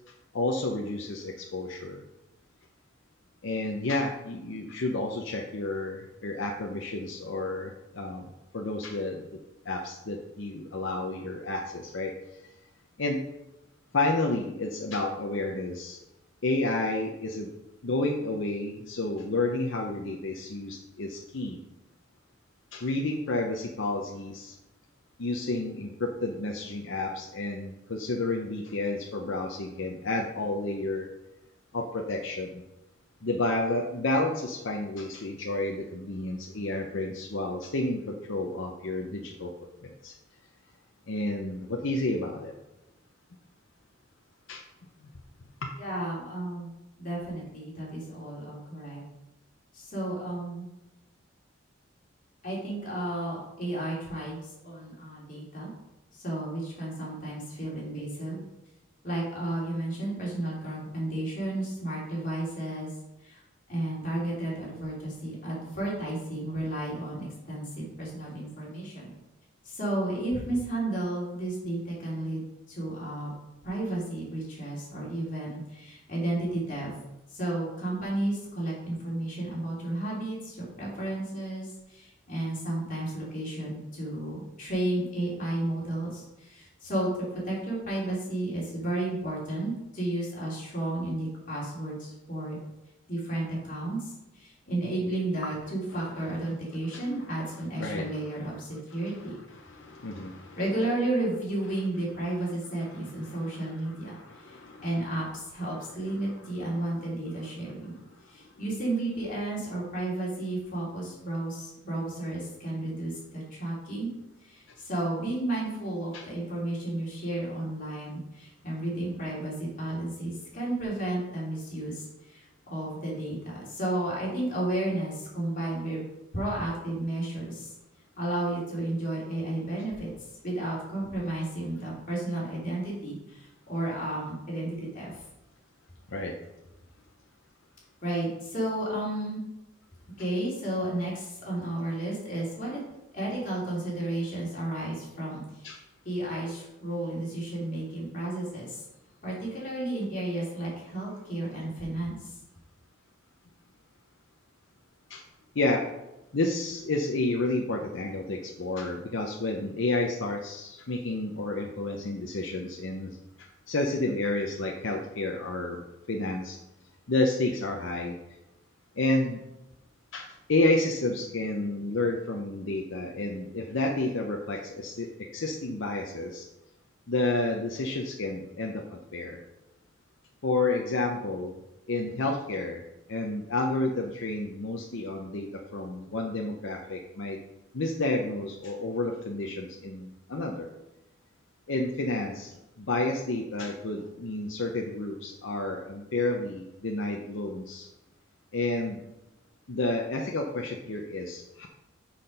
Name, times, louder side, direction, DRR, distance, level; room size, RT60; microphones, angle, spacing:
voice 1, 0.3-2.0 3.4-9.2 9.7-12.1 13.0-13.2 13.9-16.0 16.4-17.5 17.8-21.6 22.7-24.5 25.2-31.1 31.7-32.6 33.2-39.5 39.8-40.1 41.1-42.5 44.5-44.6 45.6-45.7 96.9-97.1 97.8-98.3 98.9-100.6 102.9-104.9 105.7-105.8 116.1-116.2 136.1-136.3 145.6-145.8 155.1-155.2 155.5-155.8 156.3-165.8 166.1-166.6 167.1-168.2 169.0-169.4 170.1-175.1 175.3-176.5 177.1-179.4 180.4-181.5 181.9-182.8 183.1-187.4 187.7-190.7 191.7-192.5 192.8-197.9 198.5-199.0 199.7-201.7, left 2 dB, 70° left, 1 dB, 0.7 m, -30 dB
voice 2, 45.8-46.7 47.0-49.0 49.7-50.7 52.4-55.7 56.1-58.4 59.0-62.9 63.2-63.4 63.7-69.1 69.6-73.3 73.6-76.9 77.3-92.6 93.1-99.3 100.6-108.0 108.3-114.1 114.4-122.4 122.7-126.0 126.3-127.7 128.2-135.2 138.0-139.4 140.2-142.8 143.1-148.8 149.2-152.3, right 1 dB, 40° left, -5 dB, 3.1 m, -32 dB
6.5 x 5.9 x 5.3 m, 0.94 s
head